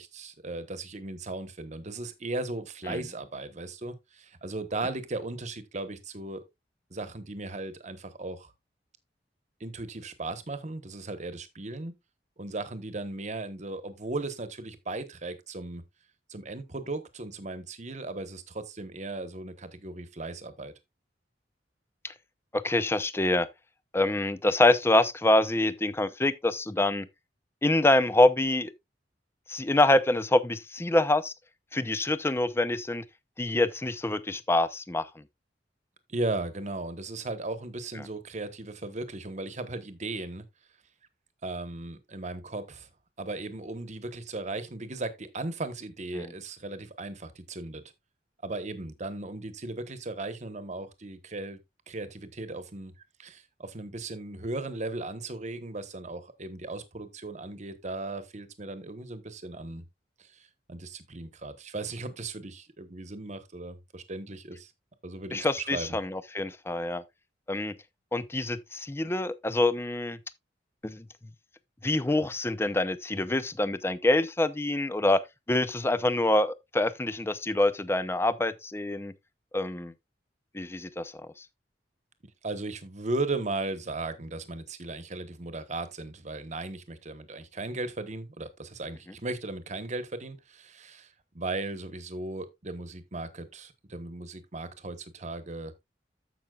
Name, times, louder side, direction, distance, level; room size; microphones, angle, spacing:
voice 1, 0.0-6.4 6.9-8.5 9.6-11.9 12.4-15.8 16.3-20.7 36.1-40.4 41.4-42.9 43.2-47.8 48.4-51.6 51.9-52.9 53.2-59.9 60.2-64.7 65.0-66.0 82.4-95.7, right 2 dB, 40° right, 1.2 m, -37 dB
voice 2, 22.5-23.5 23.9-27.1 27.6-28.7 29.5-31.3 31.7-33.0 33.4-35.1 46.1-46.3 65.3-67.0 67.5-67.7 68.1-70.2 70.8-71.1 71.8-75.2 75.5-79.1 79.5-79.9 80.5-81.5, left 2 dB, 15° left, 0.5 m, -26 dB
14.5 x 5.7 x 2.4 m
head